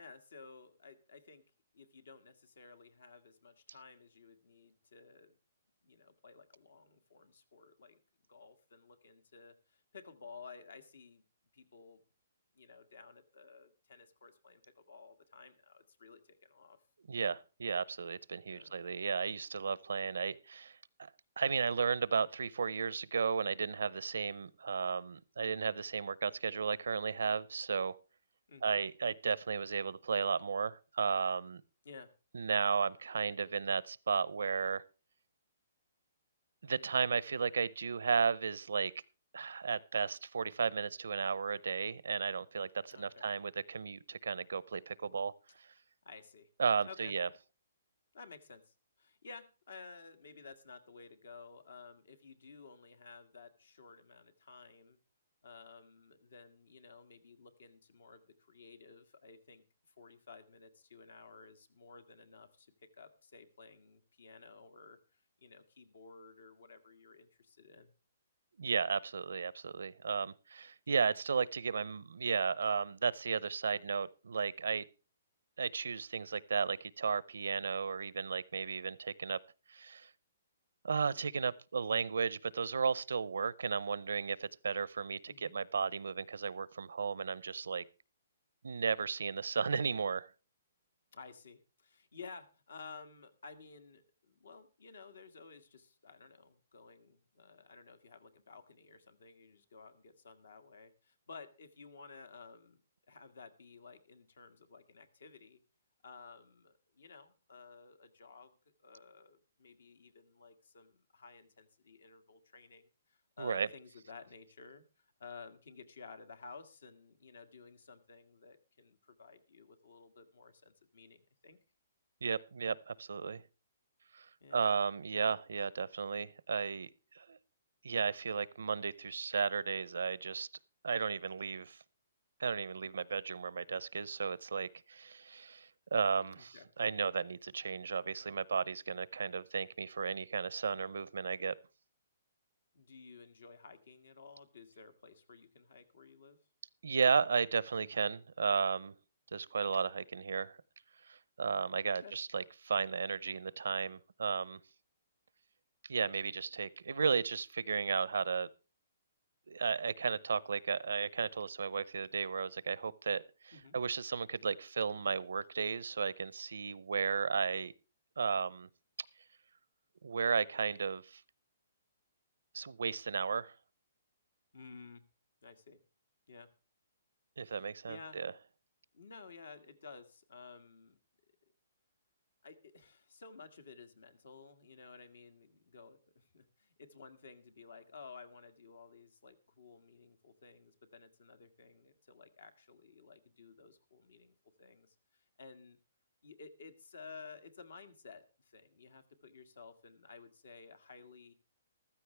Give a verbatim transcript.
Yeah, so I, I think if you don't necessarily have as much time as you would need to, you know, play like a long form sport like golf, then look into pickleball. I, I see people, you know, down at the tennis courts playing pickleball all the time now. It's really taken off. Yeah, yeah, absolutely. It's been huge Yeah. lately. Yeah, I used to love playing. I I I mean, I learned about three, four years ago, and I didn't have the same um, I didn't have the same workout schedule I currently have, so hmm I I definitely was able to play a lot more. Um, Yeah. now I'm kind of in that spot where the time I feel like I do have is like at best forty-five minutes to an hour a day, and I don't feel like that's enough Okay. time with a commute to kind of go play pickleball. I see. Um, so Okay. yeah. That makes sense. Yeah, uh, maybe that's not the way to go. Um, if you do only have that short amount of time, um, then you know maybe look into more of the creative. I think forty-five minutes to an hour is more than enough to pick up, say, playing piano or you know keyboard or whatever you're interested in. Yeah, absolutely, absolutely. Um, yeah, I'd still like to get my m- yeah. Um, that's the other side note. Like I, I choose things like that, like guitar, piano, or even like maybe even taking up, uh, taking up a language. But those are all still work, and I'm wondering if it's better for me to get hmm my body moving because I work from home and I'm just like never seeing the sun anymore. I see. Yeah. Um, I mean, well, you know, there's always just, I don't know, going, uh, I don't know if you have like a balcony or something, you just go out and get sun that way. But if you want to um, have that be like in terms of like an activity, um, you know, uh, a jog, uh, maybe even like some high intensity interval training, uh, Right. things of that nature um, can get you out of the house and you know doing something that can provide you with a little bit more sense of meaning, I think. Yep. Yep. Absolutely. Yeah. Um, yeah. Yeah. Definitely. I Yeah, I feel like Monday through Saturdays, I just I don't even leave I don't even leave my bedroom where my desk is. So it's like um Okay. I know that needs a change. Obviously, my body's gonna kind of thank me for any kind of sun or movement I get. Do you enjoy hiking at all? Is there a place where you can hike where you live? Yeah, I definitely can. Um, there's quite a lot of hiking here. Um, I gotta Okay. just like find the energy and the time. Um, yeah, maybe just take it really it's just figuring out how to I, I kind of talk like I, I kind of told this to my wife the other day, where I was like, I hope that I hmm wish that someone could like film my work days so I can see where I um where I kind of s- waste an hour, Mm, I see. Yeah. if that makes sense. Yeah. Yeah. No, yeah, it does. Um, I it, so much of it is mental, you know what I mean? Go it's one thing to be like, "Oh, I want to do all these like cool meaningful things," but then it's another thing to like actually like do those cool meaningful things. And y- it, it's uh it's a mindset thing. You have to put yourself in I would say a highly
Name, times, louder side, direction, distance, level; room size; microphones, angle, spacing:
voice 1, 0.0-1.4 1.7-5.4 5.8-8.0 8.3-11.2 11.5-12.0 12.5-16.8 18.4-18.8 28.5-28.8 31.8-32.1 42.9-43.3 46.0-46.5 46.9-47.1 48.1-55.0 55.4-67.9 70.9-71.1 85.3-85.5 91.1-102.8 103.1-105.6 106.0-108.5 108.8-121.6 124.4-124.7 136.4-136.7 142.7-146.4 152.0-152.1 163.5-163.8 174.5-175.0 175.4-175.8 176.3-176.5 177.4-178.2 178.9-181.0 182.4-195.8 196.2-201.3, left 4 dB, 80° left, 1.9 m, -54 dB
voice 2, 17.1-21.1 21.4-28.0 28.6-31.6 32.3-34.8 36.6-38.9 39.3-45.3 46.6-47.3 68.6-74.8 75.6-79.4 79.7-80.1 80.8-87.8 88.6-90.3 113.4-113.7 122.2-123.4 124.1-124.3 124.5-126.9 127.1-127.4 127.8-130.5 130.8-131.8 132.4-141.5 146.8-148.9 149.3-150.6 151.1-154.6 155.8-158.5 159.5-167.7 168.2-168.7 170.0-171.2 172.5-173.5 177.4-178.3, right 5 dB, 85° right, 0.6 m, -34 dB
14.5 x 13.5 x 3.3 m
hypercardioid pair, 165°, 0 cm